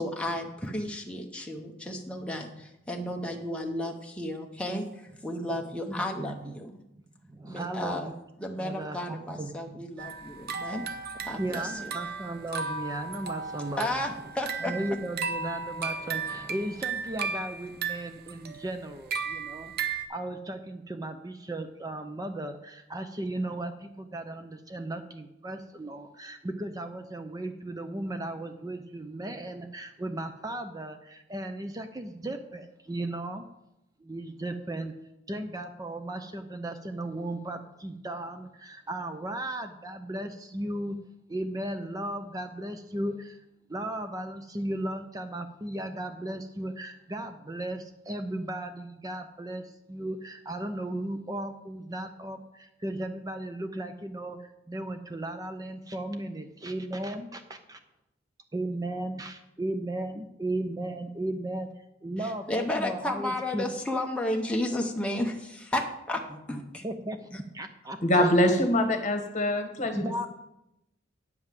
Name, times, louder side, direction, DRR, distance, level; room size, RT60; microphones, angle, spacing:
voice 1, 0.0-6.8 7.4-8.1 8.4-10.8 11.2-11.9 13.8-14.7 62.2-66.8, left 1 dB, 5° left, 1 dB, 0.9 m, -33 dB
voice 2, 5.9-6.5 7.2-8.1 8.6-9.8 11.4-14.0 14.6-33.4 34.0-34.9 35.3-41.0 41.3-43.4 43.7-57.8 58.5-61.7 62.0-63.7 66.8-68.6 69.8-70.3, right 1 dB, 20° right, 7 dB, 0.6 m, -36 dB
sound 1, 10.0-20.1, right 5 dB, 55° right, 0.8 m, -35 dB
voice 3, 68.0-70.3, left 1 dB, 40° left, 6 dB, 1.4 m, -24 dB
9.4 x 5.5 x 7.4 m, 0.85 s
head